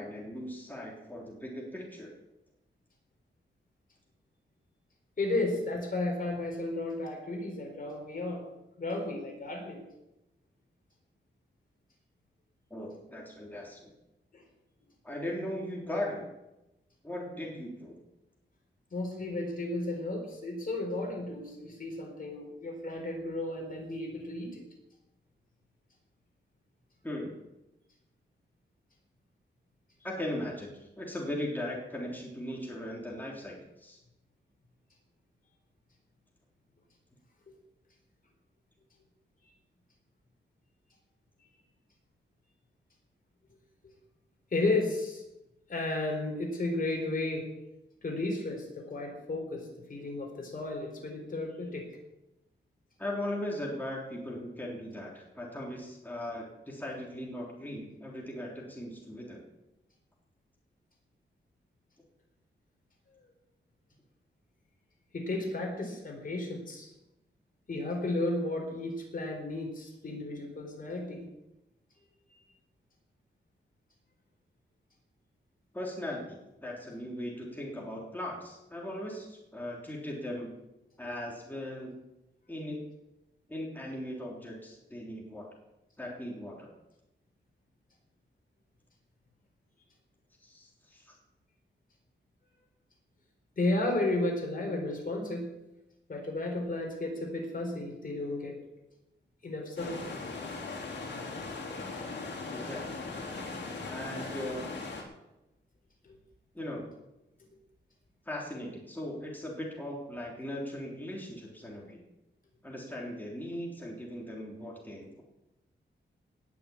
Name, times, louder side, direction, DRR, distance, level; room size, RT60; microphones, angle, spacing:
voice 1, 0.0-2.1 12.7-13.9 15.0-16.3 17.0-17.9 27.0-27.4 30.0-34.0 53.0-59.4 75.7-80.5 81.0-81.9 82.5-82.9 83.5-85.5 86.0-86.7 90.4-91.1 102.5-103.0 103.8-104.6 106.5-106.8 108.2-112.0 112.6-115.2, left 1 dB, 10° left, -3 dB, 3.4 m, -38 dB
voice 2, 5.2-8.5 8.8-9.8 14.3-14.4 18.9-24.7 44.5-45.2 45.7-47.5 48.0-51.8 65.1-66.9 67.7-71.3 93.6-95.5 96.1-98.5 99.4-100.0 106.0-106.2, left 2 dB, 45° left, 1 dB, 4.4 m, -33 dB
sound 1, 99.8-105.0, left 3 dB, 65° left, 3.9 m, -39 dB
19.0 x 7.0 x 8.6 m, 0.94 s
wide cardioid pair, 130°, 20 cm